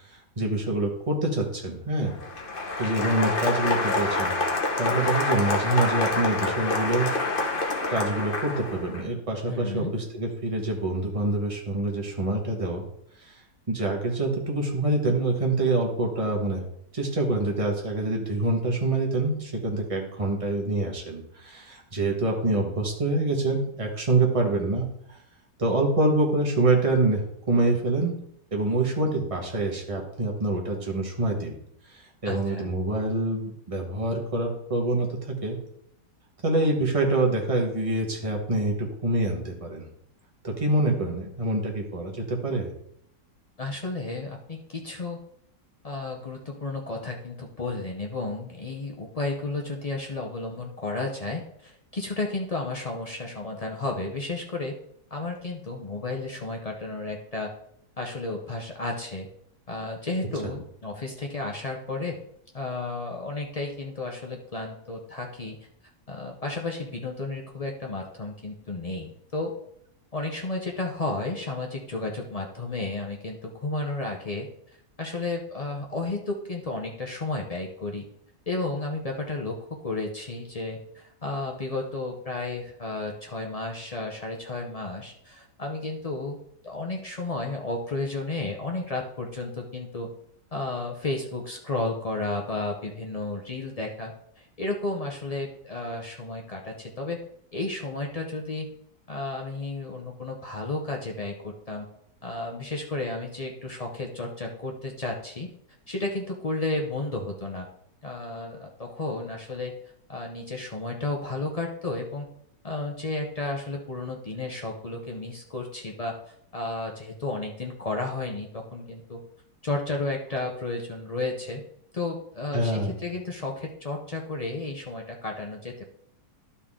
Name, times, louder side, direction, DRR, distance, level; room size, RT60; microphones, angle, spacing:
voice 1, 0.4-2.1 2.8-4.3 4.8-7.1 7.9-12.8 13.2-13.3 13.7-16.6 16.9-24.9 25.6-28.1 28.5-31.6 31.9-35.6 36.4-39.8 40.4-42.7 60.4-60.5 122.5-122.9, right 2 dB, 20° right, 0 dB, 1.2 m, -26 dB
Applause, 2.1-9.0, left 3 dB, 35° left, 1.0 m, -27 dB
voice 2, 9.5-9.9 32.2-32.7 43.6-45.2 45.8-54.8 55.1-57.5 58.0-59.3 59.7-62.2 62.5-65.6 66.1-69.5 70.1-74.5 75.0-78.1 78.5-79.6 79.8-86.4 86.6-90.1 90.5-97.2 97.5-98.7 99.1-101.9 102.2-105.5 105.9-107.7 108.0-109.7 110.1-112.3 112.6-119.2 119.6-121.6 121.9-125.8, left 2 dB, 65° left, 1 dB, 0.3 m, -32 dB
12.0 x 4.2 x 3.6 m, 0.70 s
omnidirectional pair, 1.9 m